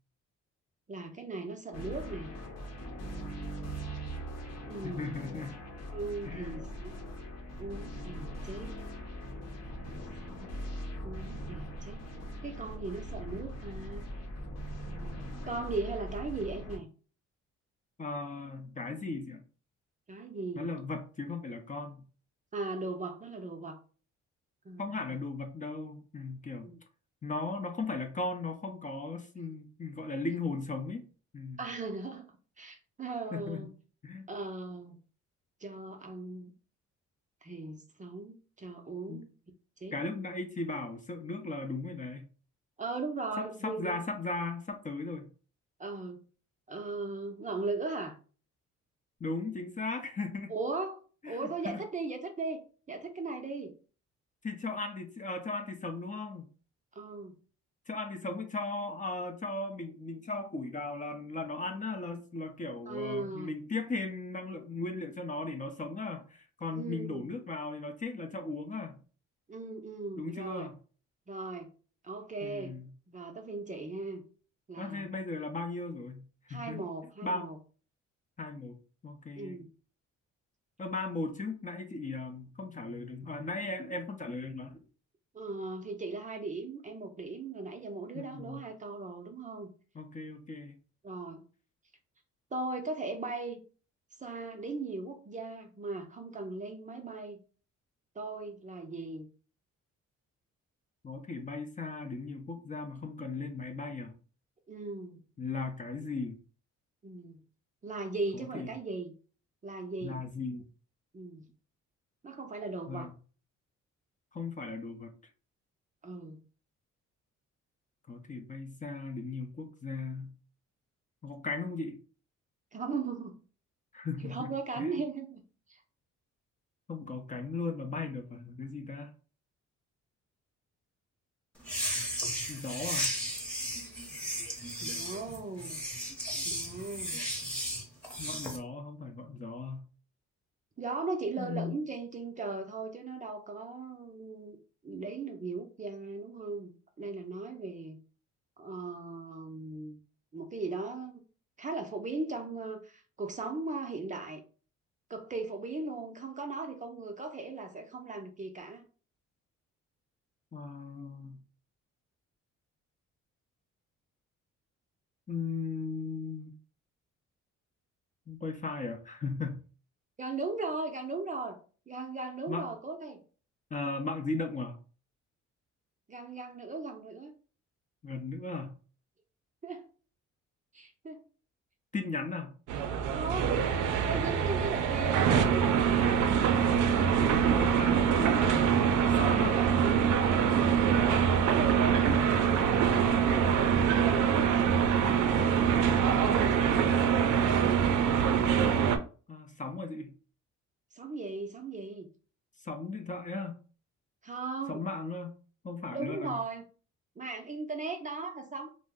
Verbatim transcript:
Là cái này nó sợ nước này. Ừm. Ừm, thì ừm, chết. Ừm, chết. Cái con gì nó sợ nước ta? Con gì hay là cái gì em này? Ờ, cái gì chị ạ? Cái Nó gì? là vật chứ không phải là con. À, đồ vật, nó là đồ vật. Ờ, Không hẳn là đồ vật đâu. Ừ, kiểu ừm. nó nó không phải là con, nó không có s- gọi là linh hồn sống ấy. Ừ. À, nó ờ, ờ, cho ăn thì sống, cho uống thì chết. Cái lúc nãy chị bảo sợ nước là đúng rồi đấy. Ờ đúng Sắp rồi, sắp vì ra sắp ra sắp tới rồi. ờ ờ, ngọn lửa hả? Đúng chính xác. Ủa, ủa thôi giải thích đi, giải thích đi, giải thích cái này đi. Thì cho ăn thì ờ, cho ăn thì sống đúng không? Ờ, Cho ăn thì sống thì cho ờ, cho mình mình cho củi vào là là nó ăn á, là là ờ, kiểu ờ, mình tiếp thêm năng lượng nguyên liệu cho nó để nó sống à. Còn mình đổ ừ, nước vào thì nó chết là cho uống à. ừ, ừ, Đúng rồi, chưa? rồi, ok, Ừ. rồi tới phiên chị ha, À, thế là bây giờ là bao nhiêu rồi? hai một, hai Ba một. hai một. Ok. Ừ. Ờ, ba một chứ nãy chị ờ, không trả lời được, à, nãy em em không trả lời được mà. Ờ, thì chị là hai điểm, em một điểm, rồi nãy giờ mỗi đứa Ừ. đó đố hai câu rồi đúng không? Ok ok. Rồi, tôi có thể bay xa đến nhiều quốc gia mà không cần lên máy bay. Tôi là gì? Có thể bay xa đến nhiều quốc gia mà không cần lên máy bay à? Ừ. Là cái gì? Ừ. Là gì chứ Có không phải là thể cái gì? Là gì? là gì? Ừ. Nó không phải là đồ vật. Là không phải là đồ vật. Ừ. Có thể bay xa đến nhiều quốc gia. Có cánh không chị? Không, không có cánh. Không có cánh luôn mà bay được à? Cái gì ta? Gió à? No, no. Ngọn gió không phải ngọn gió à? Gió nó chỉ lơ Ừ. lửng trên trên trời thôi chứ nó đâu có đến được nhiều quốc gia đúng không? Đây là nói về ờ, một cái gì đó khá là phổ biến trong ờ, cuộc sống ờ, hiện đại, cực kỳ phổ biến luôn, không có nó thì con người có thể là sẽ không làm được gì cả. Ờ, ừm, Wi-Fi à? Gần đúng rồi, gần đúng rồi, gần gần đúng rồi, Mạng, cố lên. à, mạng di động à? Gần gần nữa, gần nữa. Gần nữa à? Tin nhắn à? Không, nó dính đến cái lĩnh vực này. À, sóng à gì? Sống gì, sống gì? Sóng điện thoại á? Sóng Không, mạng á? Không phải luôn đúng à? rồi, mạng internet đó là sống.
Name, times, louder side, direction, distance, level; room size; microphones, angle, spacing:
voice 1, 0.9-2.3 4.7-5.2 5.9-6.9 7.6-8.7 9.4-10.5 11.0-12.0 12.4-14.0 14.8-16.9 20.1-20.7 22.5-23.8 24.6-25.2 26.6-26.8 31.6-32.3 32.6-33.7 34.3-35.0 35.6-36.5 37.4-39.3 39.8-40.0 42.8-44.0 45.8-46.2 46.7-48.1 50.5-52.6 52.9-53.7 57.0-57.3 62.9-63.5 66.7-67.3 69.5-70.7 71.3-71.7 72.0-72.8 73.1-74.2 74.7-75.1 76.5-77.6 79.4-79.7 85.3-89.7 91.0-91.4 92.5-93.6 94.2-97.4 98.2-99.3 104.7-105.2 107.0-107.4 107.8-109.1 109.6-110.2 111.1-111.5 112.2-113.1 116.0-116.4 122.7-123.4 124.2-125.4 125.7-125.8 134.8-135.8 136.4-137.2 140.8-144.6 144.8-148.0 148.6-150.0 150.3-151.2 151.6-154.4 155.1-158.9 170.2-171.6 171.9-173.2 176.1-177.3 179.6-179.9 180.7-181.2 183.1-183.6 184.1-186.4 189.0-193.5 193.9-194.7 195.0-197.1 200.9-202.1 204.2-204.8 205.9-206.6 207.2-208.7, right 3 dB, 25° right, 0.5 m, -38 dB
sound 1, 1.7-16.8, equal, 55° left, 0.8 m, -41 dB
voice 2, 4.8-5.5 6.2-6.6 18.0-19.4 20.6-22.0 24.8-26.7 27.2-31.0 31.3-31.7 33.3-33.7 34.0-34.3 39.1-39.2 39.9-42.3 43.4-45.3 49.2-50.5 51.2-51.8 54.4-56.5 57.9-69.0 70.2-70.8 72.4-72.9 74.8-76.8 77.2-77.5 78.4-79.6 80.8-84.8 88.1-88.6 89.9-90.8 101.0-104.2 105.4-106.4 108.3-108.7 110.0-110.7 112.9-113.1 114.3-115.1 118.1-120.4 121.2-122.0 123.9-125.0 126.9-129.1 132.5-133.1 138.2-139.8 141.4-141.7 160.5-161.4 165.3-166.5 168.3-169.6 172.5-172.7 173.7-174.8 178.0-178.8 181.9-182.5 187.2-188.8 189.2-189.6 195.3-195.6 199.3-200.1 202.6-203.6 204.7-205.3 205.6-206.4, left 3 dB, 25° left, 0.5 m, -37 dB
sound 2, 131.6-138.6, equal, 5° left, 0.8 m, -35 dB
sound 3, 182.7-199.0, right 7 dB, 85° right, 0.5 m, -25 dB
2.5 x 2.0 x 3.6 m
cardioid pair, 90°, 30 cm